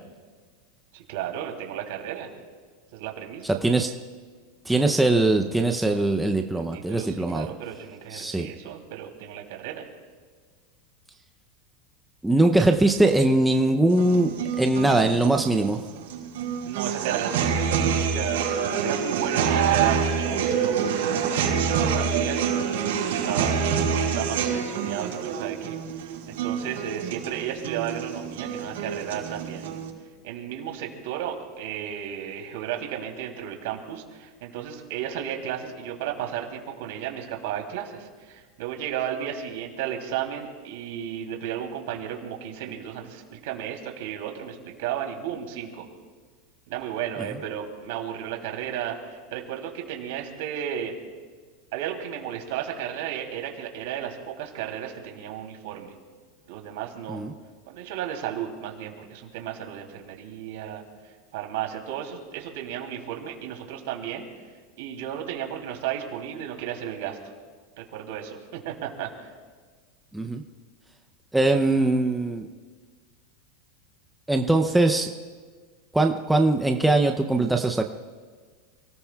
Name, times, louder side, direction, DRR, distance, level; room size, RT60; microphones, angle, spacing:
voice 1, 0.9-2.3 2.9-3.5 6.6-9.8 16.6-18.5 18.8-22.4 22.9-23.5 23.9-29.8 30.2-45.9 46.7-50.9 51.7-55.9 56.5-57.2 57.7-60.8 61.3-64.2 64.8-67.2 67.8-69.3, right 10 dB, 65° right, 1 dB, 3.0 m, -34 dB
voice 2, 3.4-3.9 4.7-7.5 8.1-8.5 12.2-14.3 14.6-15.8 47.2-47.3 57.1-57.3 70.1-70.4 71.3-72.5 74.3-75.1 75.9-77.8, right 2 dB, 5° right, 3 dB, 0.5 m, -21 dB
sound 1, 13.9-29.9, right 7 dB, 90° right, 5.6 m, -26 dB
29.5 x 19.0 x 2.3 m, 1.5 s
supercardioid pair, 165°, 0 cm